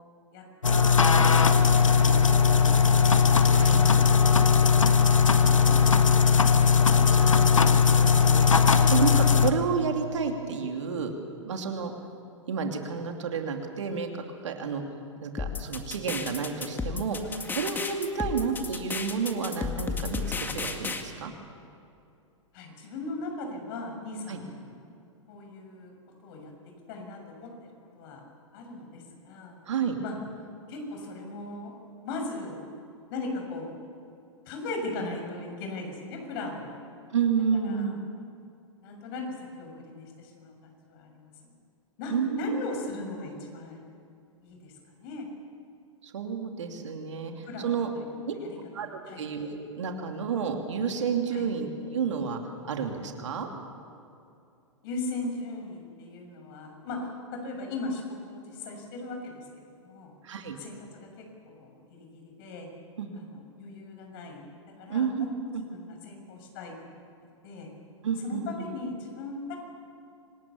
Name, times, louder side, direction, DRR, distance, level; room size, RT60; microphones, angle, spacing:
voice 1, 0.3-2.2 2.5-3.2 3.7-4.1 18.1-18.3 22.5-24.6 25.3-25.9 26.2-28.2 28.5-29.6 30.0-30.2 30.7-31.7 32.0-32.6 33.1-33.8 34.4-36.8 37.6-37.9 38.8-41.5 42.0-43.8 44.4-44.7 45.0-45.3 47.2-48.1 48.3-48.5 48.8-49.3 51.3-51.5 54.8-60.1 60.6-62.7 63.1-64.5 64.8-65.3 65.7-67.7 68.2-69.6, left 2 dB, 45° left, 3 dB, 6.7 m, -39 dB
sound 1, 0.6-9.5, left 6 dB, 80° left, 1.5 m, -19 dB
voice 2, 7.2-11.1 11.4-11.9 12.5-14.8 15.2-21.3 24.3-24.4 29.7-30.0 37.1-38.0 42.1-42.6 46.0-47.9 48.3-48.4 48.7-53.5 60.2-60.5 63.0-63.2 64.9-65.3 65.5-65.6 68.0-68.6, right 6 dB, 65° right, 4 dB, 2.7 m, -30 dB
sound 2, 15.4-21.0, left 4 dB, 10° left, 1.8 m, -33 dB
26.0 x 19.5 x 7.1 m, 2.6 s
figure-of-eight pair, 105°, 16 cm